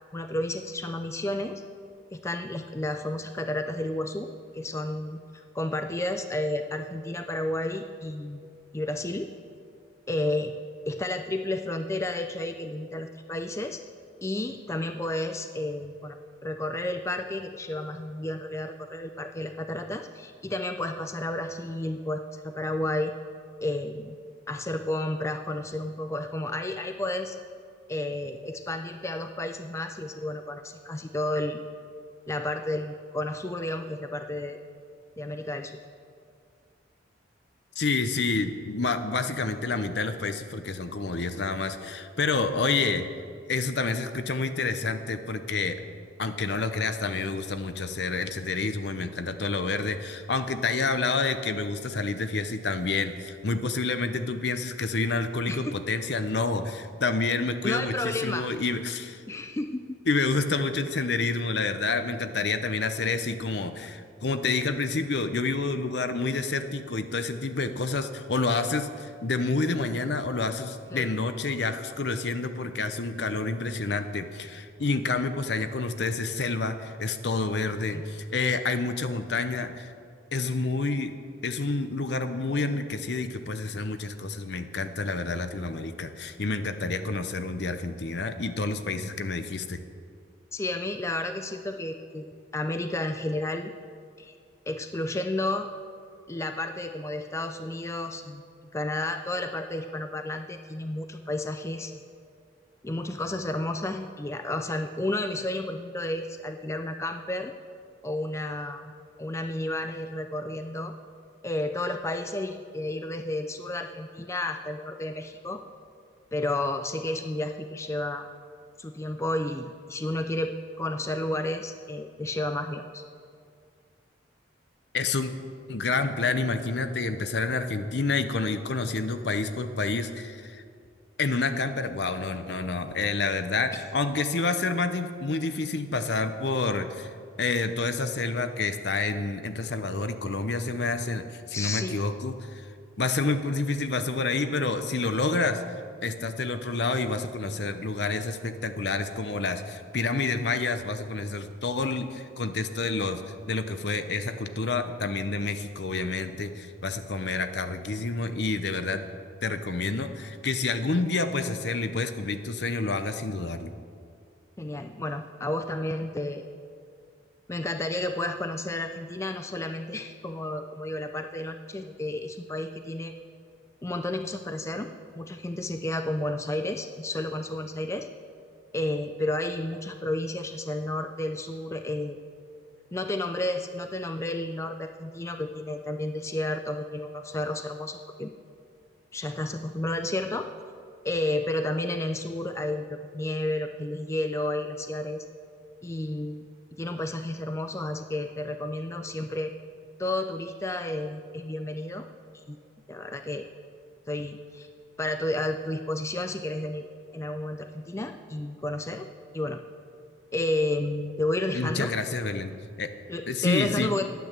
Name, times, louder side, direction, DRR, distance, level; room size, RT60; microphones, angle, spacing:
voice 1, 0.1-1.6 2.1-5.2 5.5-8.4 8.7-9.3 10.1-10.5 10.9-13.8 14.2-16.2 16.4-23.1 23.6-24.2 24.5-27.4 27.9-31.6 32.3-34.6 35.2-35.7 55.5-55.6 57.6-58.5 59.3-60.0 70.9-71.1 77.9-78.0 90.5-93.7 94.2-94.4 94.7-95.7 96.3-98.4 98.7-101.9 102.8-107.5 108.0-108.9 109.2-110.9 111.4-115.6 116.3-118.3 118.8-123.0 141.5-142.0 164.6-166.5 167.5-173.1 173.8-174.9 175.1-178.1 178.7-182.2 182.9-188.3 189.1-190.5 191.0-195.2 195.8-196.4 196.7-199.5 200.0-202.1 202.3-202.6 202.9-203.5 204.1-204.7 205.0-206.9 207.1-209.1 209.3-209.6 210.3-211.9 213.1-214.1, left 1 dB, 15° left, 7 dB, 0.4 m, -31 dB
voice 2, 37.8-43.1 43.5-45.8 46.2-59.2 60.1-79.9 80.3-81.2 81.4-89.8 124.9-125.3 125.7-130.6 131.2-137.1 137.4-142.6 143.0-145.6 146.0-153.2 153.5-159.0 159.4-163.7 211.5-212.5 212.8-212.9 213.3-213.9, left 3 dB, 60° left, 10 dB, 0.7 m, -28 dB
10.5 x 9.3 x 7.4 m, 2.2 s
head